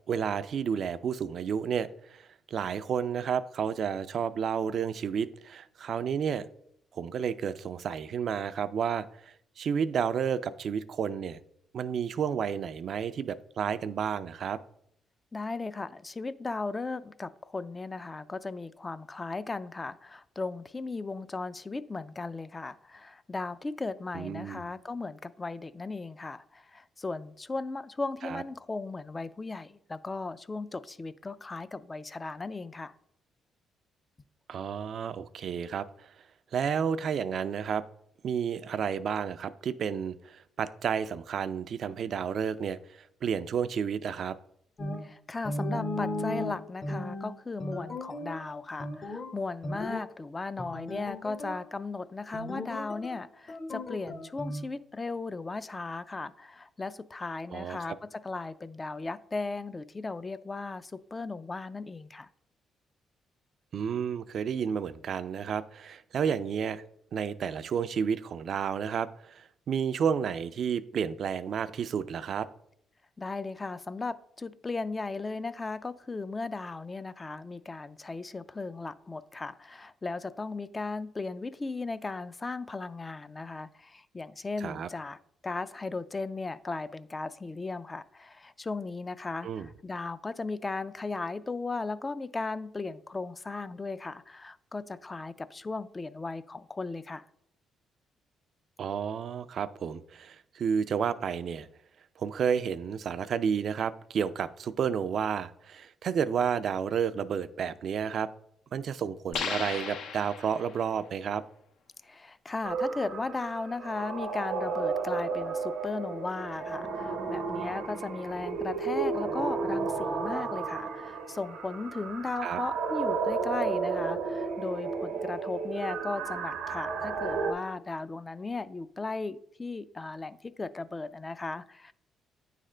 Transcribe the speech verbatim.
เวลาที่ดูแลผู้สูงอายุเนี่ยหลายคนนะครับเขาจะชอบเล่าเรื่องชีวิตคราวนี้เนี่ยผมก็เลยเกิดสงสัยขึ้นมาครับว่าชีวิตดาวฤกษ์กับชีวิตคนเนี่ยมันมีช่วงวัยไหนไหมที่แบบคล้ายกันบ้างนะครับได้เลยค่ะชีวิตดาวฤกษ์กับคนเนี่ยนะคะก็จะมีความคล้ายกันค่ะตรงที่มีวงจรชีวิตเหมือนกันเลยค่ะดาวที่เกิดใหม่อืมนะคะก็เหมือนกับวัยเด็กนั่นเองค่ะส่วนช่วงช่วงที่มั่นคครับงเหมือนวัยผู้ใหญ่แล้วก็ช่วงจบชีวิตก็คล้ายกับวัยชรานั่นเองค่ะ อ๋อโอเคครับแล้วถ้าอย่างนั้นนะครับมีอะไรบ้างอะครับที่เป็นปัจจัยสำคัญที่ทำให้ดาวฤกษ์เนี่ยเปลี่ยนช่วงชีวิตอะครับค่ะสำหรับปัจจัยหลักนะคะก็คือมวลของดาวค่ะมวลมากหรือว่าน้อยเนี่ยก็จะกำหนดนะคะว่าดาวเนี่ยจะเปลี่ยนช่วงชีวิตเร็วหรือว่าช้าค่ะและสุดท้ายอ๋อนะคะครับ ก็จะกลายเป็นดาวยักษ์แดงหรือที่เราเรียกว่าซูเปอร์โนวานั่นเองค่ะ อืมเคยได้ยินมาเหมือนกันนะครับแล้วอย่างเงี้ยในแต่ละช่วงชีวิตของดาวนะครับมีช่วงไหนที่เปลี่ยนแปลงมากที่สุดล่ะครับได้เลยค่ะสำหรับจุดเปลี่ยนใหญ่เลยนะคะก็คือเมื่อดาวเนี่ยนะคะมีการใช้เชื้อเพลิงหลักหมดค่ะแล้วจะต้องมีการเปลี่ยนวิธีในการสร้างพลังงานนะคะอย่างเช่นครับจากก๊าซไฮโดรเจนเนี่ยกลายเป็นก๊าซฮีเลียมค่ะช่วงนี้นะคะอืมดาวก็จะมีการขยายตัวแล้วก็มีการเปลี่ยนโครงสร้างด้วยค่ะก็จะคล้ายกับช่วงเปลี่ยนวัยของคนเลยค่ะ อ๋อครับผมคือจะว่าไปเนี่ยผมเคยเห็นสารคดีนะครับเกี่ยวกับซูเปอร์โนวาถ้าเกิดว่าดาวฤกษ์ระเบิดแบบเนี้ยครับมันจะส่งผลอะไรกับดาวเคราะห์รอบๆไหมครับค่ะถ้าเกิดว่าดาวนะคะมีการระเบิดกลายเป็นซูเปอร์โนวาค่ะแบบเนี้ยก็จะมีแรงกระแทกแล้วก็รังสีมากเลยค่ะส่งผลถึงดาวเคราะห์ครับที่อยู่ใกล้ๆนะคะโดยผลกระทบเนี่ยก็จะหนักค่ะถ้าเกิดว่าดาวดวงนั้นเนี่ยอยู่ใกล้ที่อ่าแหล่งที่เกิดระเบิดอะนะคะ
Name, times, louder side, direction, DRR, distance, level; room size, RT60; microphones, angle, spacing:
voice 1, 0.1-6.5 6.9-11.4 11.7-14.6 24.1-24.7 28.2-28.4 34.5-36.1 36.5-37.8 38.2-42.8 43.2-44.4 57.5-57.8 63.7-66.8 67.1-72.5 84.6-84.9 89.4-89.7 98.8-101.7 102.2-108.3 108.7-111.4 122.4-122.6, right 7 dB, 60° right, 14 dB, 0.3 m, -31 dB
voice 2, 15.3-32.9 45.0-62.3 73.2-85.2 85.4-97.2 112.0-131.9, left 3 dB, 25° left, 14 dB, 0.3 m, -36 dB
Rugrats synth sounds, 44.8-45.1 45.4-48.5 48.8-49.3 49.6-50.1 50.6-51.6 52.3-53.2 53.5-54.6, left 1 dB, 40° left, 0.7 m, -36 dB
sound 1, 109.3-110.9, left 6 dB, 85° left, 0.6 m, -35 dB
sound 2, 112.6-127.5, right 5 dB, 90° right, 0.9 m, -32 dB
9.2 x 3.3 x 3.7 m, 0.71 s
cardioid pair, 90°, 0 cm